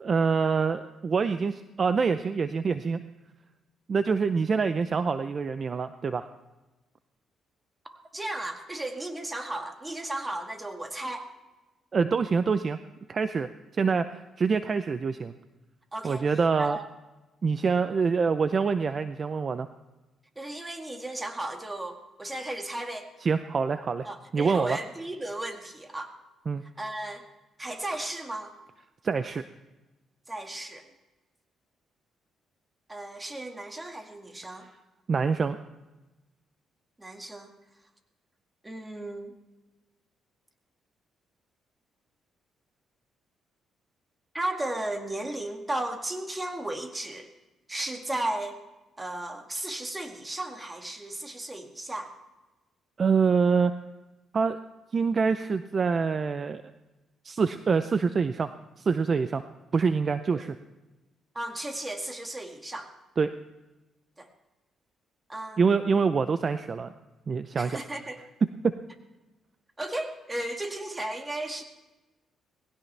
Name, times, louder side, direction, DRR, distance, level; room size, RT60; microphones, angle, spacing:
voice 1, 0.0-3.0 3.9-6.3 11.9-12.8 13.1-13.5 13.8-15.3 16.0-16.8 17.4-19.7 23.2-24.1 24.3-24.8 26.5-26.6 29.0-29.4 35.1-35.6 53.0-53.7 54.3-54.6 54.9-56.6 57.2-59.4 59.7-60.6 63.2-63.3 65.6-66.9 67.3-67.8, right 5 dB, 40° right, 11 dB, 0.6 m, -25 dB
voice 2, 7.9-11.3 15.9-16.3 16.6-16.9 20.4-23.1 24.1-26.1 26.8-27.2 27.6-28.5 30.3-30.8 32.9-34.7 37.0-37.5 38.6-39.4 44.3-47.3 47.7-48.6 49.0-52.1 61.4-62.9 64.2-64.3 65.3-65.8 67.6-68.2 69.8-71.6, right 1 dB, 15° right, 4 dB, 2.0 m, -35 dB
19.0 x 16.5 x 3.4 m, 1.1 s
cardioid pair, 90°, 0 cm